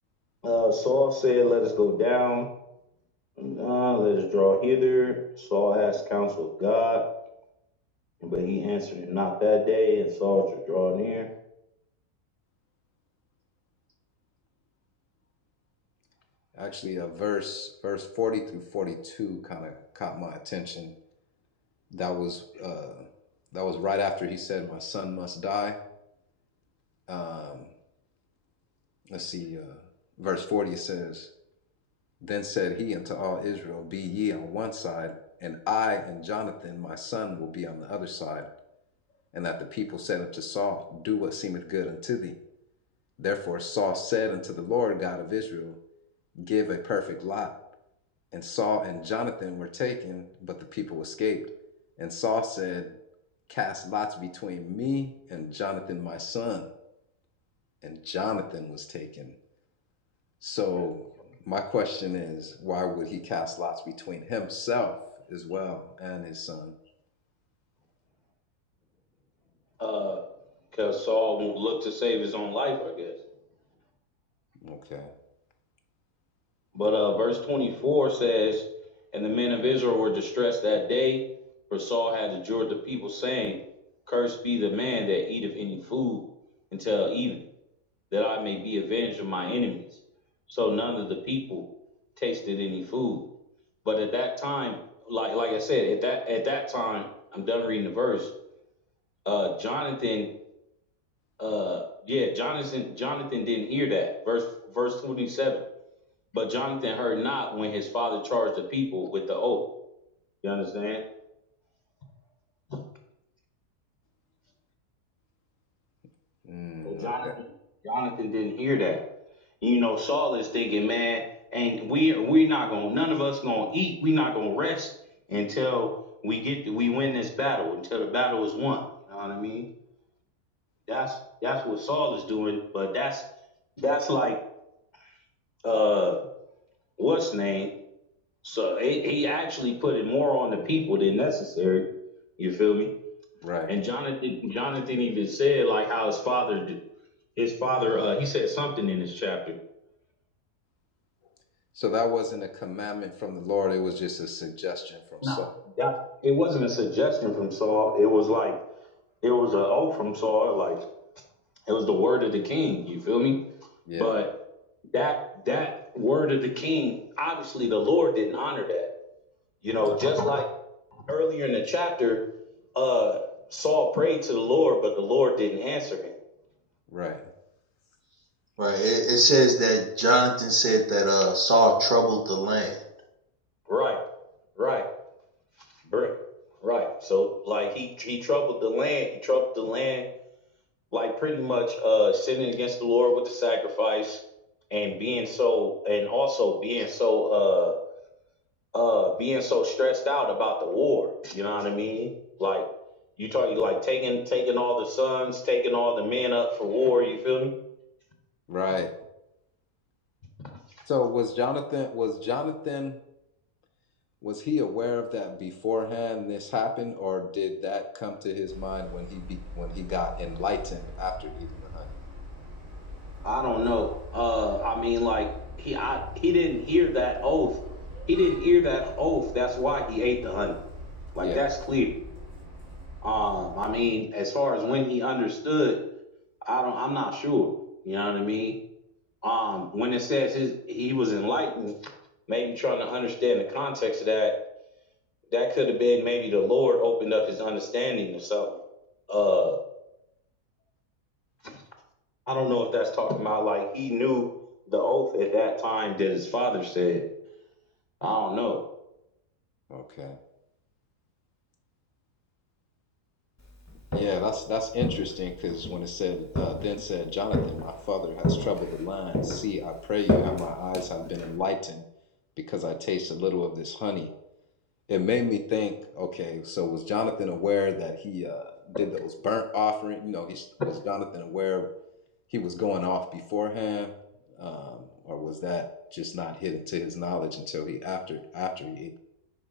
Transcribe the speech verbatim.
Uh, Saul said, let us go down. Uh, let us draw hither. Saul asked counsel of God, but he answered him not that day, and Saul should draw near. Actually, a verse, verse forty through forty-two, kind of caught my attention. That was uh, that was right after he said, "My son must die." Um, let's see, uh, verse forty says, "Then said he unto all Israel, Be ye on one side, and I and Jonathan my son will be on the other side. And that the people said unto Saul, Do what seemeth good unto thee. Therefore Saul said unto the Lord God of Israel, Give a perfect lot. And Saul and Jonathan were taken, but the people escaped. And Saul said, Cast lots between me and Jonathan my son. And Jonathan was taken." So my question is, why would he cast lots between himself as well and his son? Uh, because Saul won't look to save his own life, I guess. Okay. But uh, verse twenty-four says, "And the men of Israel were distressed that day, for Saul had adjured the people, saying, Cursed be the man that eateth any food until evening, that I may be avenged of my enemies. So none of the people tasted any food." But at that time, like like I said, at that at that time, I'm done reading the verse. Uh, Jonathan, uh, yeah, Jonathan, Jonathan didn't hear that. Verse verse twenty-seven. But Jonathan heard not when his father charged the people with the oath. You understand? Mm, so Jonathan, Jonathan didn't hear that. You know, Saul is thinking, man, and we we not gonna, none of us gonna eat. We not gonna rest until we get to, we win this battle, until the battle is won. You know what I mean? That's that's what Saul is doing. But that's that's like, uh, what's name? So it, he actually put it more on the people than necessary. You feel me? Right. And Jonathan, Jonathan even said like how his father did. His father, uh, he said something in this chapter. So that wasn't a commandment from the Lord. It was just a suggestion from no, Saul. That, it wasn't a suggestion from Saul. It was like, it was an oath from Saul. Like, it was the word of the king. You feel me? Yeah. But that that word of the king, obviously the Lord didn't honor that. You know, just like earlier in the chapter, uh, Saul prayed to the Lord, but the Lord didn't answer him. Right. Right. It, it says that Jonathan said that uh, Saul troubled the land. Right. Right. Right. So like he he troubled the land. He troubled the land, like pretty much uh, sinning against the Lord with the sacrifice, and being so, and also being so, uh, uh, being so stressed out about the war. You know what I mean? Like you talking like taking taking all the sons, taking all the men up for war. You feel me? Right. So was Jonathan, was Jonathan, was he aware of that beforehand this happened, or did that come to his mind when he be, when he got enlightened after eating the honey? I don't know. Uh, I mean, like he, I, he didn't hear that oath. He didn't hear that oath. That's why he ate the honey. Like yeah. That's clear. Um, I mean, as far as when he understood, I don't. I'm not sure. You know what I mean? Um, when it says his, he was enlightened, maybe trying to understand the context of that, that could have been maybe the Lord opened up his understanding or something. Uh, I don't know if that's talking about like he knew the oath at that time that his father said. I don't know. Okay. Yeah, that's that's interesting, because when it said, uh, then said Jonathan, my father has troubled the land. See, I pray you how my eyes have been enlightened, because I taste a little of this honey. It made me think, okay, so was Jonathan aware that he uh, did those burnt offering? You know, he, was Jonathan aware he was going off beforehand, um, or was that just not hidden to his knowledge until he after after he ate?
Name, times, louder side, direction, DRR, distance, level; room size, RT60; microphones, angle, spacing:
voice 1, 0.4-2.5 3.4-7.0 8.2-11.3 69.8-70.2 70.8-73.1 76.7-78.6 79.1-81.2 81.7-83.6 84.1-86.2 86.7-87.4 88.1-89.8 90.5-91.6 92.2-93.2 93.9-94.8 95.0-97.1 97.3-98.3 99.2-100.3 101.4-105.6 106.3-109.6 110.4-111.0 112.7-112.8 116.8-117.3 117.8-119.0 119.6-121.2 121.5-124.9 125.3-125.9 126.2-128.8 129.1-129.6 130.9-133.2 133.8-134.4 135.0-135.1 135.6-136.2 137.0-137.7 138.4-141.8 142.4-142.9 143.7-146.7 147.4-149.6 155.2-155.4 155.8-155.9 156.2-158.5 159.2-160.9 161.6-163.4 164.0-164.3 164.9-168.9 169.6-170.4 171.1-172.2 172.7-173.2 173.5-176.1 183.7-184.0 184.6-184.8 185.8-186.1 186.6-190.0 190.9-194.2 194.7-197.7 198.7-202.1 202.4-202.6 203.2-207.5 223.2-225.3 225.6-227.6 228.1-230.5 231.1-231.9 233.0-235.7 236.4-237.5 237.8-238.5 239.2-241.7 242.3-244.3 245.3-248.6 249.1-249.6 251.4-251.6 252.3-254.3 254.7-257.0 258.0-258.6, left 2 dB, 40° left, 3 dB, 0.7 m, -26 dB
voice 2, 16.5-20.9 21.9-23.1 23.5-25.8 27.1-27.7 29.1-29.8 30.2-31.3 32.2-38.5 39.3-42.3 43.2-45.7 46.4-47.5 48.3-51.4 52.0-53.0 53.5-56.7 57.8-59.3 60.4-61.0 61.5-64.9 65.3-66.7 74.6-75.1 116.5-117.3 143.4-143.7 151.7-155.5 163.9-164.1 169.8-170.0 176.9-177.2 208.5-208.9 210.9-213.0 214.2-221.9 231.2-231.4 259.7-260.2 263.9-271.8 272.4-274.1 274.9-281.7 282.3-283.9 284.3-285.6 285.9-289.0, left 6 dB, 65° left, 7 dB, 0.9 m, -31 dB
voice 3, 178.6-182.8, right 1 dB, 40° right, 2 dB, 0.9 m, -21 dB
sound 1, 218.5-233.8, equal, 55° right, 2.9 m, -41 dB
Walk footsteps, 263.7-264.3 264.8-265.8 266.4-266.9 267.3-267.9 268.2-268.8 269.1-271.4, left 2 dB, 15° left, 0.9 m, -29 dB
10.0 x 4.7 x 3.9 m, 0.83 s
omnidirectional pair, 1.7 m